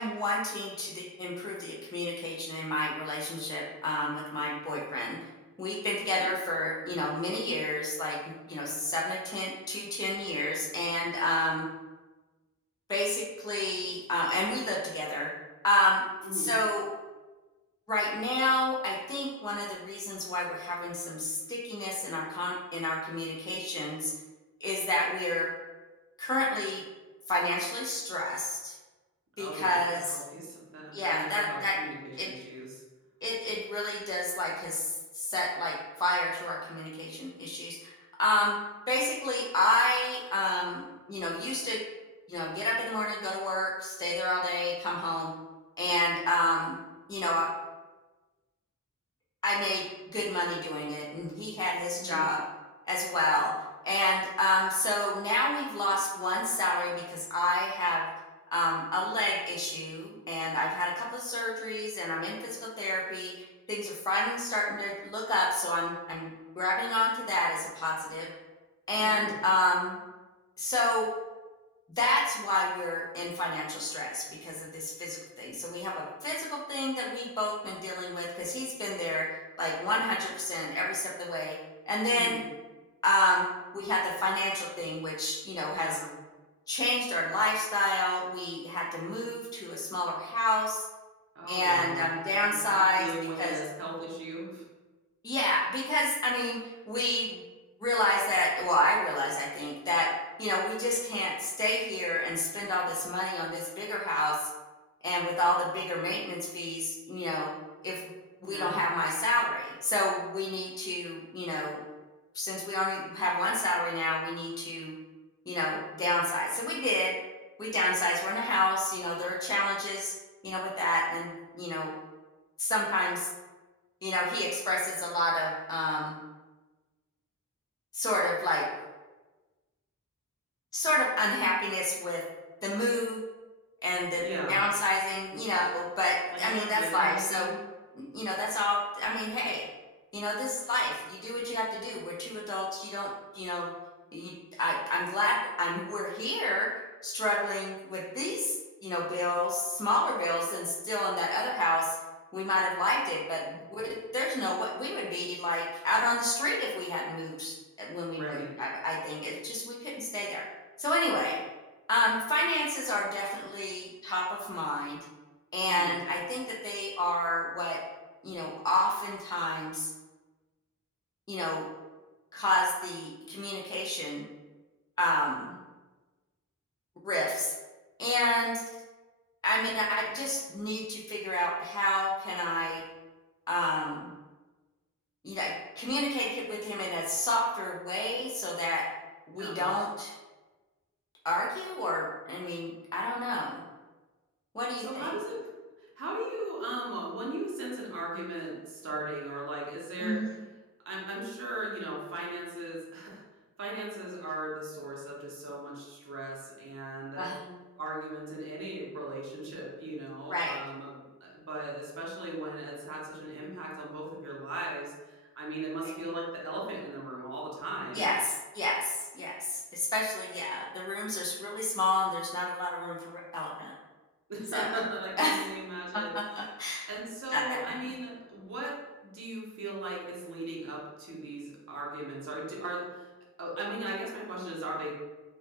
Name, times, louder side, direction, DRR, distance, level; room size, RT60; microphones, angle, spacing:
voice 1, 0.0-5.2 5.6-8.2 8.5-11.6 12.9-15.3 15.6-16.0 16.3-16.8 17.9-24.1 24.6-25.5 26.2-26.8 27.3-28.8 29.4-30.2 30.9-31.8 32.2-32.3 33.2-37.9 38.2-38.5 38.9-41.8 42.3-45.3 45.8-46.8 47.1-47.5 49.4-49.8 50.1-52.4 52.9-53.5 53.8-58.1 58.5-66.3 66.6-68.3 68.9-70.0 70.6-71.1 72.0-81.5 81.9-82.4 83.0-83.5 83.7-86.0 86.7-90.8 91.5-93.0 93.4-93.5 95.2-96.6 96.9-97.4 97.8-100.1 100.4-104.4 105.0-107.5 107.8-108.1 108.5-111.8 112.3-114.9 115.5-117.1 117.6-120.1 120.4-121.9 122.6-123.3 124.0-126.2 127.9-128.6 130.7-132.2 132.6-133.2 133.8-137.5 138.0-139.6 140.1-143.7 144.1-146.7 147.0-148.5 148.8-151.9 152.3-153.8 154.1-160.5 160.8-161.4 161.9-165.0 165.5-167.8 168.2-169.9 171.3-171.7 172.3-174.3 175.0-175.6 177.0-177.5 178.0-178.6 179.4-179.8 180.1-182.8 183.5-184.1 185.2-188.8 189.3-190.1 191.2-193.6 194.5-195.1 200.0-200.3 207.2-207.5 210.3-210.6 217.9-218.2 218.5-223.7 224.5-224.7 225.2-225.4 225.9-226.0 226.4-226.9 227.3-227.8, left 1 dB, 15° left, -4 dB, 0.3 m, -30 dB
voice 2, 16.2-16.6 29.4-32.8 52.0-52.3 68.9-69.3 82.1-82.5 85.8-86.1 91.3-92.1 92.5-94.6 108.4-108.8 134.2-134.6 136.3-137.6 158.2-158.5 165.6-166.0 189.3-189.6 194.8-195.4 196.0-200.4 200.9-203.2 203.6-207.3 207.8-218.1 224.3-226.2 226.9-228.8 229.0-233.1 233.4-234.9, right 1 dB, 60° right, -3 dB, 0.6 m, -38 dB
2.2 x 2.1 x 2.7 m, 1.2 s
head